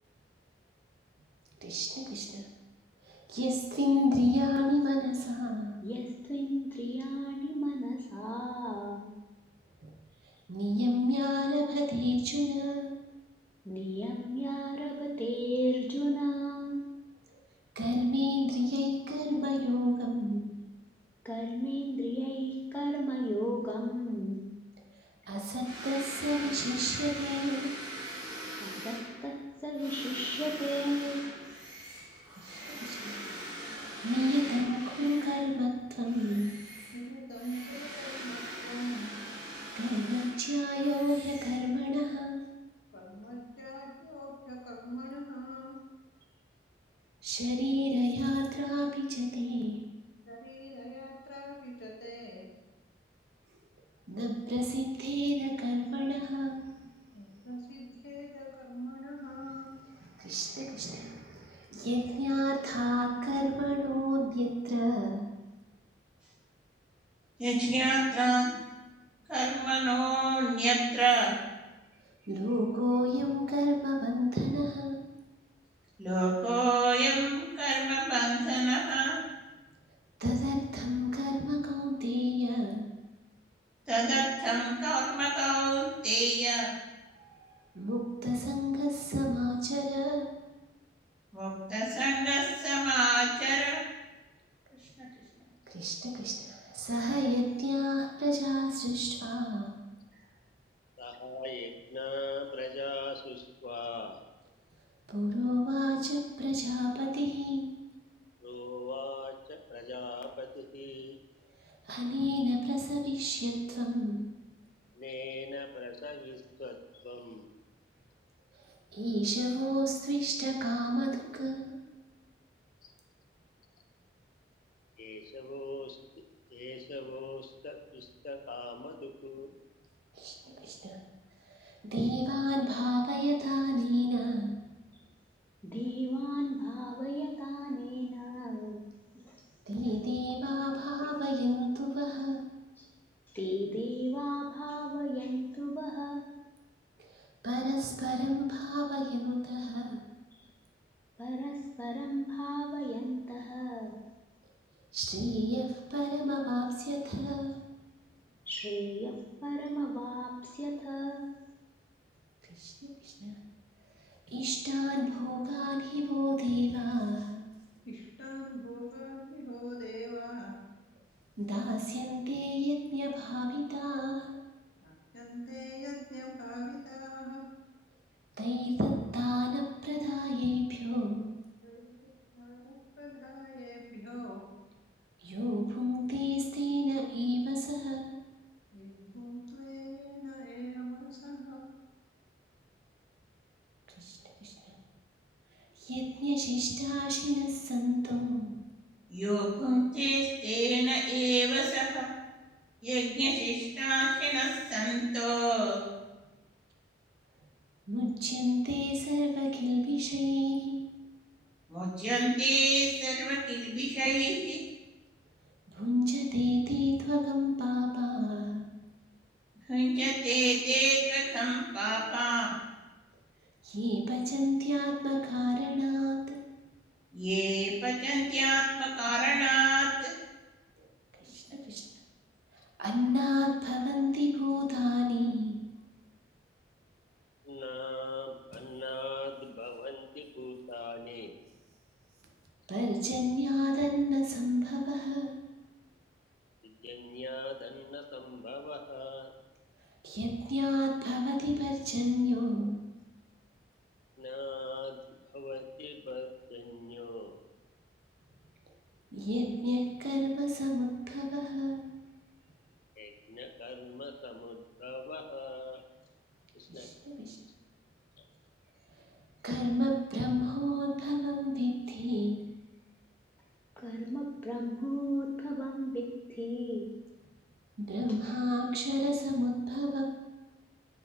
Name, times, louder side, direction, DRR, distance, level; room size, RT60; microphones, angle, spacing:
voice 1, 1.6-2.5 3.1-5.8 9.8-9.9 10.5-12.9 17.8-20.6 25.3-27.8 32.4-33.1 33.7-36.6 39.8-42.4 47.2-49.8 54.1-56.7 60.2-65.3 72.3-75.0 80.2-82.9 87.2-87.3 87.7-90.3 95.7-99.7 105.1-107.7 111.9-114.2 118.9-121.8 130.1-131.0 131.6-134.5 139.7-142.4 147.0-147.1 147.4-150.0 154.9-157.6 162.6-163.4 164.3-167.4 171.4-174.4 178.4-181.3 185.2-188.2 194.0-194.7 195.8-198.6 207.9-210.8 215.7-218.7 223.6-226.4 231.2-231.8 232.8-235.6 242.7-245.4 250.0-252.8 259.1-261.9 266.7-267.4 269.4-272.5 277.9-280.0, left 1 dB, 60° right, 1 dB, 0.8 m, -31 dB
voice 2, 5.8-9.2 13.6-16.9 21.2-24.5 28.6-31.3 135.6-138.8 139.2-139.3 139.8-140.0 141.0-141.1 142.8-142.9 143.3-146.3 151.2-154.0 158.5-161.3 273.8-276.9, equal, 10° left, -1 dB, 1.0 m, -35 dB
sound 1, 25.6-35.7 36.0-42.0, right 1 dB, 25° right, 1.4 m, -42 dB
voice 3, 36.9-39.2 42.9-45.8 50.3-52.5 57.1-60.1 167.8-170.6 174.8-177.5 181.6-184.5 188.7-191.7, equal, 70° left, -1 dB, 1.3 m, -43 dB
voice 4, 67.4-68.6 69.3-71.4 76.0-79.2 83.9-86.7 91.3-93.8 95.0-95.1 199.1-202.1 202.8-205.8 211.7-214.6 219.7-222.5 227.1-230.1, right 2 dB, 5° right, -8 dB, 1.6 m, -28 dB
voice 5, 101.0-104.2 108.4-111.2 114.9-117.5 122.8-122.9 125.0-126.0 126.5-129.5 237.4-241.4 246.6-249.3 254.2-255.0 255.2-257.4 263.0-265.8 266.5-266.9, left 2 dB, 50° left, 6 dB, 0.6 m, -41 dB
6.8 x 4.1 x 4.1 m, 1.1 s
head